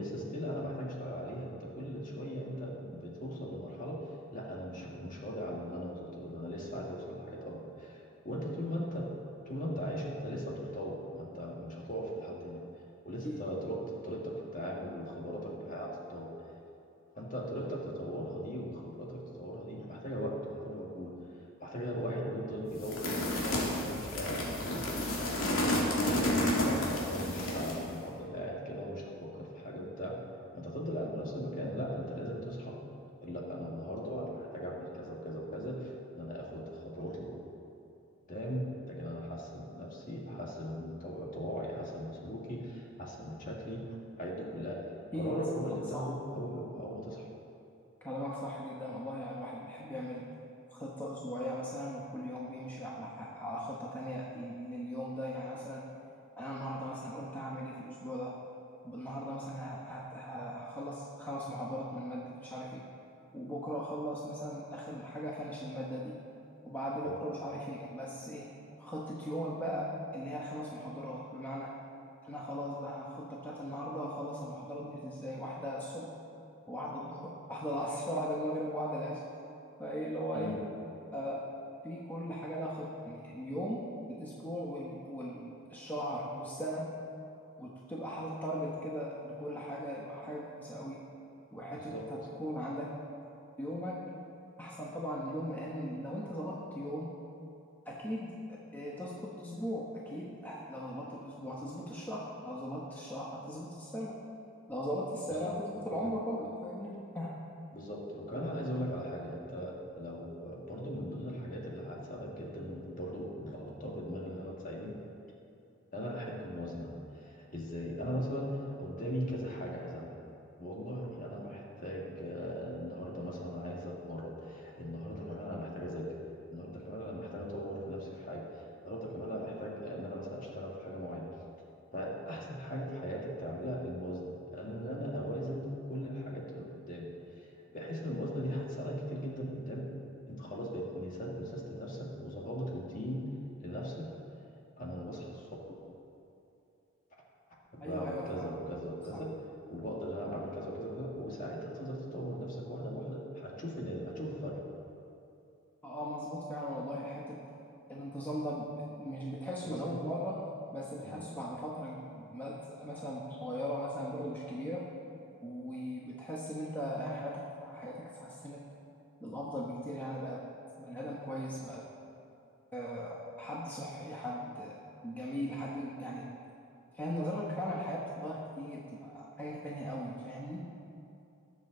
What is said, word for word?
لسه ستيل انا محتاج اشتغل عليها. انت كل شويه انت بتوصل لمرحله، لا انا مش مش راضي على اللي انا وصلت له ده، انا لسه عايز اوصل لحاجات اكبر. وانت طول ما انت طول ما انت عايش انت لسه بتتطور، ما انت مش هتقف لحد هنا. اكيد. ولسه طرق- طريقتك في التعامل وخبراتك في الحياه هتتطور. فانت طريقتك تطورها دي وخبراتك تطورها دي محتاجه وقت ومحتاجه مجهود، محتاجه واحد بيفضل يدور ويشتغل مش هتفضل قاعد كده ومش هتفكر في حاجة وبتاع. ما انت هتفضل قاعد في نفس المكان، لا انت لازم تصحى تقول لا انا النهارده محتاج اعمل كذا وكذا وكذا، ان انا اخد خطوات لقدام، محتاج ان انا احسن من نفسي، احسن من طبع طباعي، احسن من سلوكي، احسن من شكلي. الحاجات دي كلها اكيد قرارك هو اللي صح. تاخده اول اول ما تصحى. كلامك صح جدا والله. يعني الواحد بيحب يعمل خطة أسبوعية مثلا، وكل يوم بيمشي على ح- على خطة تانية ل- لليوم ده. يعني مثلا أنا النهاردة مثلا قلت هعمل إيه في الأسبوع ده. النهاردة مثلا ه- هت- ه- هخلص خمس محاضرات من مادة مش عارف إيه، وبكرة أخلص مثلا آخر حاجة فنش المادة دي، وبعد حلو. بكرة مش عارف إيه. بس إيه خطة يومك بقى اللي هي الخمس محاضرات؟ بمعنى أنا خلاص بقى الخطة بتاعت النهاردة هخلص المحاضرات دي إزاي، واحدة الصبح وواحدة الظهر واحدة العصر واحدة المغرب وواحدة العشاء. فايه اللي هو ايه، امم. آه في كل حاجة لها خطة. يعني اليوم الأسبوع وال... والشهر والسنة، وتبقى حاطط تارجت كده لكل حاجة، يبقى حاجة كويسة قوي. وحتة انت بالظبط. تكون عندك يومك أحسن طبعا اليوم، لأن لو أنت ظبطت يوم أكيد آه، تظبط أسبوع. أكيد لو ظبطت الأسبوع تظبط الشهر، لو ظبطت الشهر هتظبط السنة، لو ظبطت السنة بالظبط. هتظبط العمر كله. فاهمني؟ بالظبط. وكمان عايز اقول لك على حاجه، انت لو برضو من ضمن الحاجات اللي هتساعدك جدا وبرضو بحطها في دماغي انها تساعدني، انا احط موازنه. ازاي؟ انا مثلا قدامي كذا حاجه عايز اعملها، والله انا محتاج آه، النهارده مثلا عايز اتمرن، النهارده كمان انا محتاج اذاكر، النهارده كمان انا محتاج اطور في نفسي في حاجه، النهارده كمان انا محتاج ان انا مثلا اشتغل في حاجه معينه. فاحسن حاجه في حياتك تعملها الموازنه، ان انا اوازن في كل الحاجات اللي قدامي، بحيث ان الموازنه دي هتساعدك كتير جدا قدام. انت خلاص بقيت مسيس- مسيستم نفسك وظابط روتين لنفسك. انا بصحى الصبح أيوه بعمل أيوه كذا فاهمك. وكذا وكذا، صح. وبقدر ان انا اعمل كذا وكذا وكذا، وساعتها تقدر تطور نفسك واحده بواحده، هتشوف ان هتشوف الفرق. اه مظبوط فعلا والله. حتة الانتظام ده بت... مش بتحسه من أول بالظبط. مرة، بس مم. بتحسه بعد فترة مت- مثلا صغيرة، مثلا برضو مش كبيرة. وبتحس إن أنت يعني حياتك حياتك اتحسنت للأفضل بكتير. يعني بقت بني آدم كويس، بقت حد صحي، حد جميل، حد يعني فاهم. نظرتك فعلا الحياة بتتغير كتير، بتبقى حاجة تانية قوي. فاهمني؟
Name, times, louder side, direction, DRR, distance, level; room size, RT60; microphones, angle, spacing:
voice 1, 0.0-4.0 4.3-9.1 9.5-12.6 13.0-13.8 14.0-16.3 17.2-21.1 21.6-30.1 30.5-32.8 33.2-37.4 38.3-43.8 44.2-44.8 45.1-47.3 67.0-67.1 80.3-80.6 91.8-92.0 105.4-105.5 105.9-106.1 107.7-114.9 115.9-120.1 120.6-126.1 126.5-131.3 131.9-137.1 137.4-139.9 140.3-143.3 143.6-144.1 144.8-145.9 147.8-149.3 149.7-154.5 159.6-160.0 161.0-161.2, equal, 40° left, -3 dB, 2.0 m, -39 dB
sound 1, 22.8-27.9, left 1 dB, 90° left, 2.3 m, -31 dB
voice 2, 48.0-50.2 50.7-55.8 56.4-58.3 58.8-62.8 63.3-66.2 66.6-68.5 68.8-71.7 72.2-76.1 76.7-79.2 79.8-80.5 81.1-81.4 81.8-86.9 87.6-91.0 91.5-92.9 93.6-94.0 94.6-97.2 97.8-104.2 104.7-107.4 147.8-148.6 149.1-149.2 155.8-157.4 157.9-164.9 165.4-168.6 169.2-170.4 170.8-171.8 172.7-174.7 175.0-176.3 176.9-180.7, equal, 10° left, -5 dB, 1.1 m, -38 dB
20.0 x 7.5 x 4.0 m, 2.6 s
head